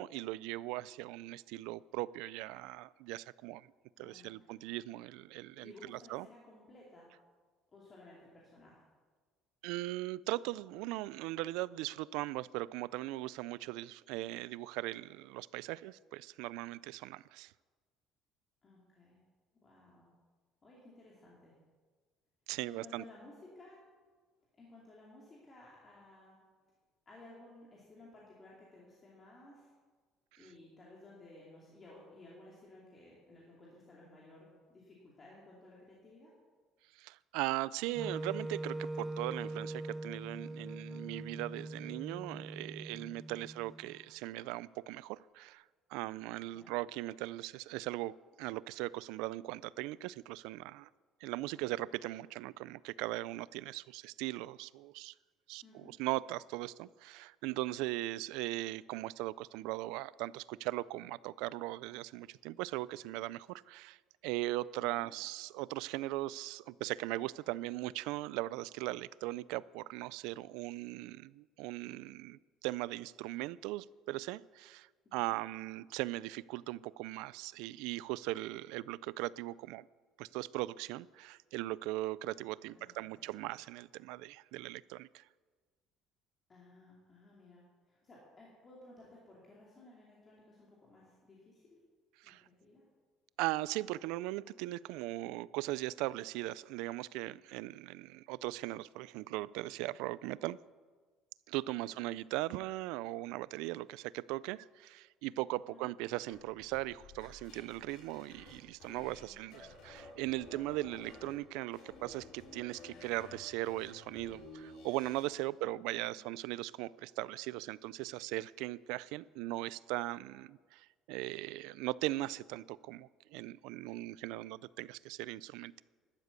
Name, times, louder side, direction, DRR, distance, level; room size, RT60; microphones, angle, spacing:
voice 1, 0.0-3.7 4.0-6.3 9.6-17.5 22.5-23.0 30.3-30.4 37.0-45.6 45.9-50.9 51.2-55.1 55.5-64.0 64.2-79.9 80.2-85.2 92.2-92.4 93.4-100.6 101.5-125.8, right 18 dB, 85° right, 20 dB, 0.4 m, -39 dB
voice 2, 4.0-4.6 5.6-7.1 7.7-8.8 18.6-19.2 19.6-20.1 20.6-21.5 22.6-23.8 24.6-26.4 27.1-29.7 30.4-36.3 46.4-46.8 51.3-51.7 55.6-55.9 64.8-65.1 75.0-75.3 82.7-83.3 86.5-91.8 92.2-92.3 92.6-92.8 101.9-102.1 105.7-105.9 109.3-109.7 115.5-116.3, left 2 dB, 20° left, -5 dB, 2.7 m, -57 dB
Wind instrument woodwind instrument, 37.9-44.0, right 2 dB, 5° right, 0.4 m, -42 dB
sound 1, 106.3-109.2 109.5-111.3 111.7-115.4, left 2 dB, 60° left, 6.4 m, -53 dB
12.5 x 12.5 x 8.2 m, 1.4 s
cardioid pair, 175°, 0 cm